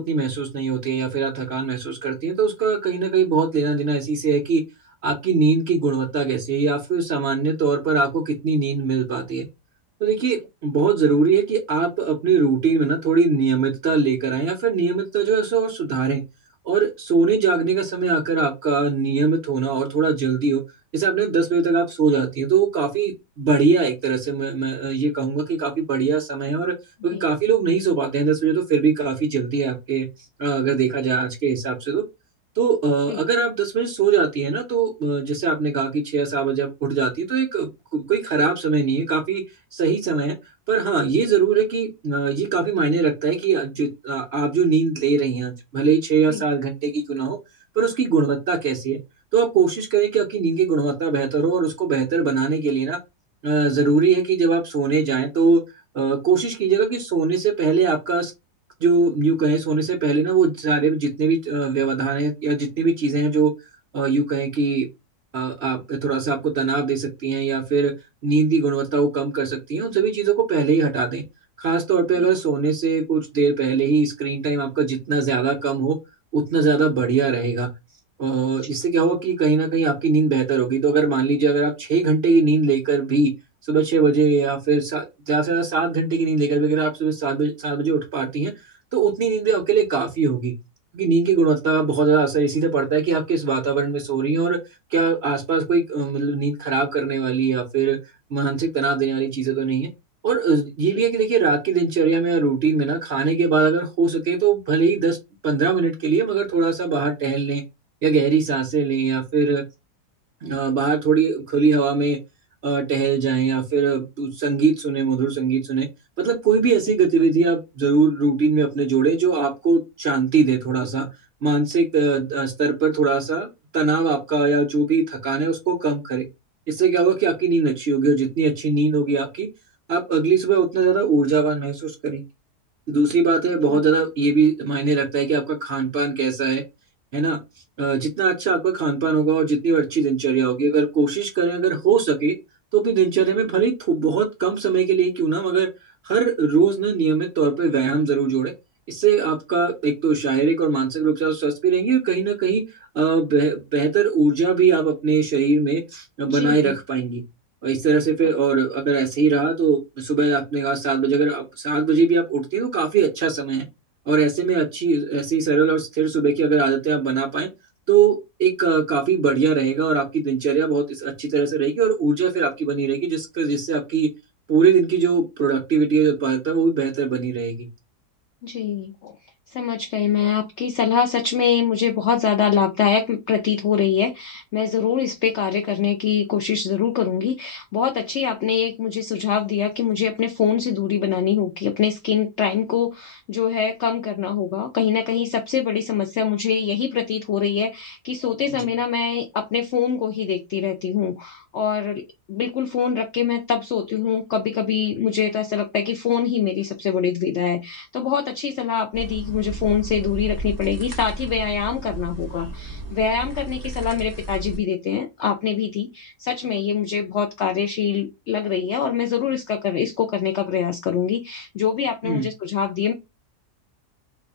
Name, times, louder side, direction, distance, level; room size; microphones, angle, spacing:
voice 1, 0.0-4.6 5.0-9.5 10.0-16.2 16.6-20.6 20.9-26.7 27.0-30.1 30.4-32.0 32.6-39.4 39.7-40.4 40.7-47.4 47.8-49.0 49.3-53.0 53.4-55.6 55.9-58.3 58.8-63.5 63.9-64.9 65.3-67.9 68.2-71.2 71.6-76.0 76.3-77.7 78.2-83.3 83.6-88.5 88.9-90.5 90.9-94.6 94.9-98.0 98.3-99.9 100.2-105.2 105.4-107.6 108.0-109.6 110.4-112.2 112.6-115.9 116.2-121.1 121.4-126.2 126.7-129.5 129.9-132.2 132.9-136.6 137.1-137.4 137.8-142.3 142.7-145.7 146.0-148.5 148.9-152.6 152.9-157.2 157.6-163.6 164.1-167.5 167.9-174.1 174.5-177.7 198.5-198.6 222.0-222.3, right 5 dB, 65° right, 0.6 m, -21 dB
voice 2, 156.2-156.7 178.4-179.1 179.5-222.9, left 8 dB, 90° left, 0.6 m, -23 dB
sound 1, 208.9-214.6, right 3 dB, 15° right, 0.8 m, -33 dB
3.3 x 2.5 x 3.4 m
omnidirectional pair, 1.7 m